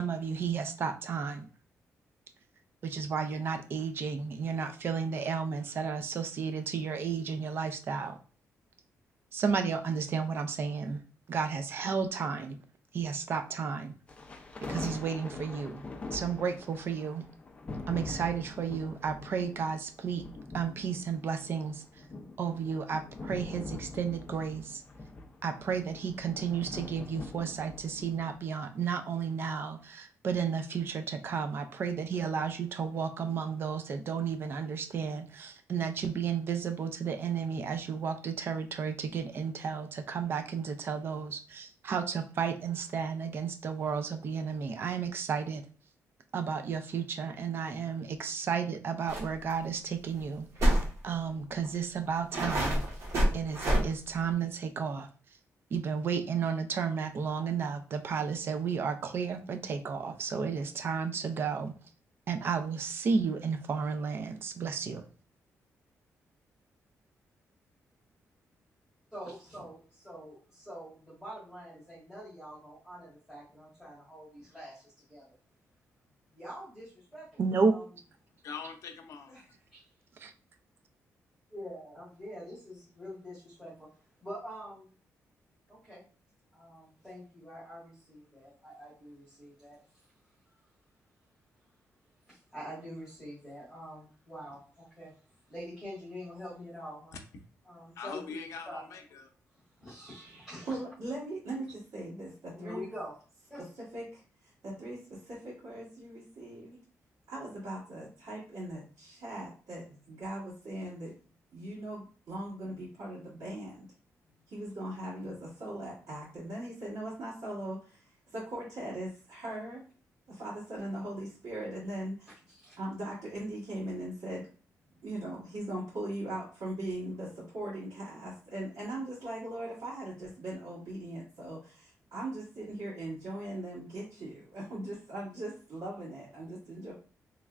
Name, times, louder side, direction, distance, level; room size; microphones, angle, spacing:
voice 1, 0.0-1.5 2.8-8.2 9.3-11.0 11.3-12.6 12.9-13.9 14.6-15.8 16.1-17.2 17.9-20.2 20.5-21.8 22.4-24.8 25.4-45.6 46.3-50.5 51.0-52.8 53.3-55.1 55.7-61.7 62.3-65.0 77.4-77.7 80.2-80.3, right 6 dB, 45° right, 0.4 m, -32 dB
sound 1, 14.1-28.4, left 3 dB, 25° left, 0.4 m, -44 dB
sound 2, 49.1-49.2 49.5-49.6 50.6-50.9 51.6-51.7 52.3-53.8, right 1 dB, 65° right, 1.5 m, -26 dB
voice 2, 69.1-75.3 76.3-77.8 79.3-79.4 79.7-79.8 81.5-83.9 84.2-84.9 85.7-86.0 86.5-90.0 90.5-90.6 92.3-95.1 95.5-97.1 97.6-98.2 98.6-98.8 99.8-100.8 102.5-103.1 103.5-103.7 114.2-114.5 122.5-122.8, equal, 5° right, 1.6 m, -46 dB
voice 3, 78.4-79.5 98.0-99.3, left 5 dB, 70° left, 0.6 m, -42 dB
voice 4, 100.7-102.8 103.9-104.2 104.6-106.8 107.3-111.2 111.5-113.9 114.5-119.8 120.3-122.3 122.8-124.5 125.0-136.9, right 1 dB, 90° right, 1.8 m, -40 dB
3.5 x 3.1 x 2.4 m
wide cardioid pair, 180°, 5 cm